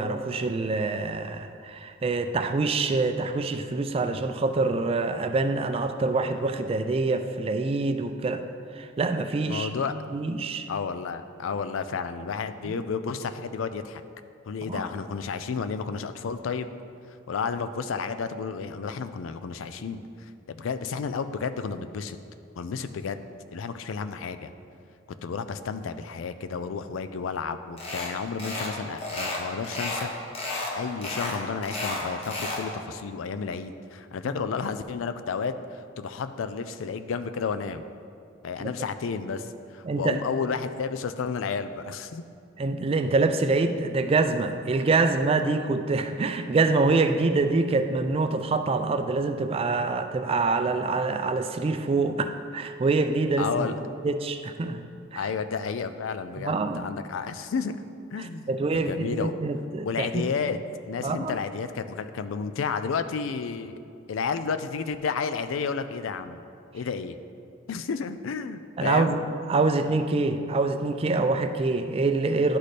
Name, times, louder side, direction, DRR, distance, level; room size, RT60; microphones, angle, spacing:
voice 1, 0.0-8.4 8.7-9.7 10.1-10.7 12.7-12.8 14.7-14.8 34.2-34.5 38.6-38.7 39.8-40.2 42.6-53.7 54.0-54.8 55.1-55.2 56.4-56.9 58.2-60.2 61.0-61.3 68.8-69.2 69.5-72.6, right 3 dB, 30° right, 8 dB, 0.3 m, -25 dB
voice 2, 9.4-10.0 10.7-14.0 14.4-16.7 17.3-22.2 22.6-23.2 23.5-24.5 25.2-30.1 30.8-37.8 38.4-42.2 53.4-53.8 55.1-57.8 58.1-59.3 59.8-60.6 60.9-63.8 64.1-66.4 66.7-67.2 67.7-69.2, left 5 dB, 85° left, 11 dB, 0.4 m, -31 dB
sound 1, 27.8-28.1 28.4-28.7 29.0-30.1 30.3-30.7 31.0-32.6, left 2 dB, 30° left, 1.0 m, -32 dB
11.5 x 4.1 x 3.3 m, 2.4 s
head